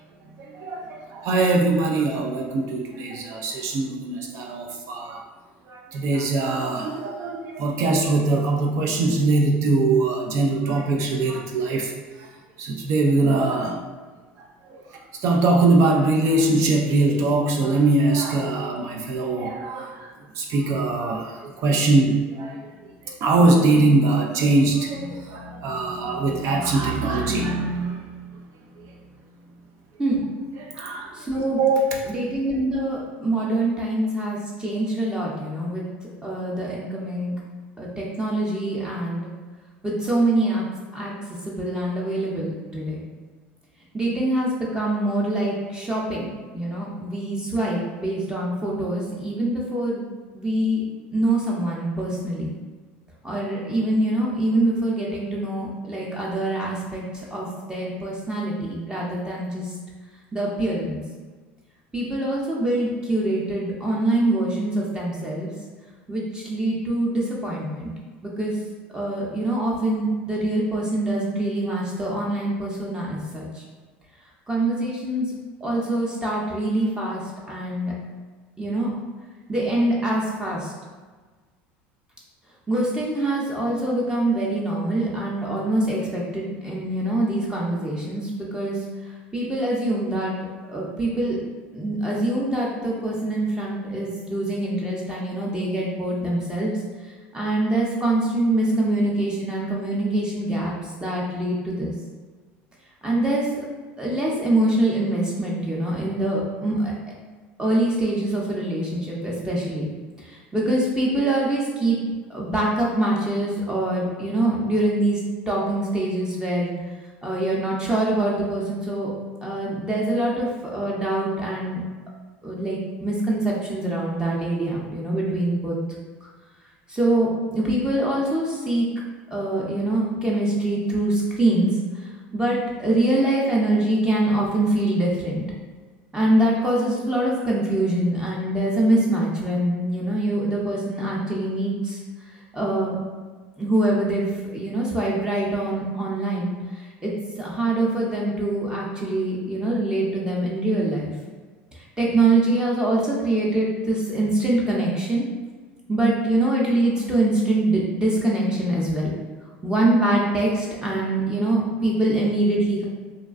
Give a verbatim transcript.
Hi everybody, uh, welcome to today's uh, session. We're going to start off uh, today's uh, podcast with a couple of questions related to uh, general topics related to life. So today we're going to start talking about relationship real talk. So let me ask uh, my fellow speaker a question. How has dating uh, changed uh, with apps and technology? Hmm. So dating in the modern times has changed a lot, you know, with uh, the incoming uh, technology and with so many apps accessible and available today. Dating has become more like shopping, you know, we swipe based on photos even before we know someone personally, or even, you know, even before getting to know like other aspects of their personality rather than just the appearance. People also build curated online versions of themselves, which lead to disappointment because, uh, you know, often the real person doesn't really match the online persona as such. Conversations also start really fast and, you know, they end as fast. Ghosting has also become very normal and almost expected in, you know, these conversations because people assume that uh, people mm, assume that the person in front is losing interest and, you know, they get bored themselves, and there's constant miscommunication and communication gaps that lead to this. And there's less emotional investment, you know, in the mm, early stages of a relationship especially, because people always keep uh, backup matches, or, you know, during these talking stages where uh, you're not sure about the person. So uh, there's a lot of uh, doubt and uh, like misconceptions around that area, you know, between both. So people also seek uh, you know, chemistry through screens, but real life energy can often feel different, and that causes a lot of confusion, and there's a mismatch when, you know, you the person actually meets uh, whoever they've, you know, swiped right on online. It's harder for them to actually, you know, relate to them in real life. Technology has also created this instant connection, but, you know, it leads to instant di- disconnection as well. One bad text and, you know, people immediately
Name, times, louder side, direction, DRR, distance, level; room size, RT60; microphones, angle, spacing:
voice 1, 0.4-5.2 5.7-11.9 12.6-13.8 14.7-14.8 15.2-22.6 23.2-28.1 30.6-31.1 31.6-32.0, right 2 dB, 60° right, 1 dB, 0.3 m, -22 dB
voice 2, 31.1-31.6 32.0-35.8 36.2-37.3 37.8-39.3 39.8-40.7 40.9-41.1 41.5-43.0 43.9-46.3 46.5-50.1 50.3-50.8 51.1-52.5 53.2-59.7 60.3-61.0 61.9-65.5 66.1-67.9 68.2-68.6 68.9-73.6 74.5-75.3 75.6-77.2 77.5-77.9 78.6-78.9 79.5-80.7 82.7-88.8 89.3-90.3 90.7-91.4 91.7-96.7 97.3-100.7 101.0-101.9 103.0-103.6 104.0-106.9 107.6-109.9 110.2-112.0 112.3-116.7 117.2-119.1 119.4-121.8 122.4-125.8 126.9-128.9 129.3-131.7 132.3-135.4 136.1-142.0 142.5-143.0 143.6-144.3 144.5-146.5 147.0-151.1 152.0-155.3 155.9-159.1 159.6-162.8, right 1 dB, 15° right, -4 dB, 0.6 m, -24 dB
2.4 x 2.2 x 2.4 m, 1.4 s
hypercardioid pair, 85°, 6 cm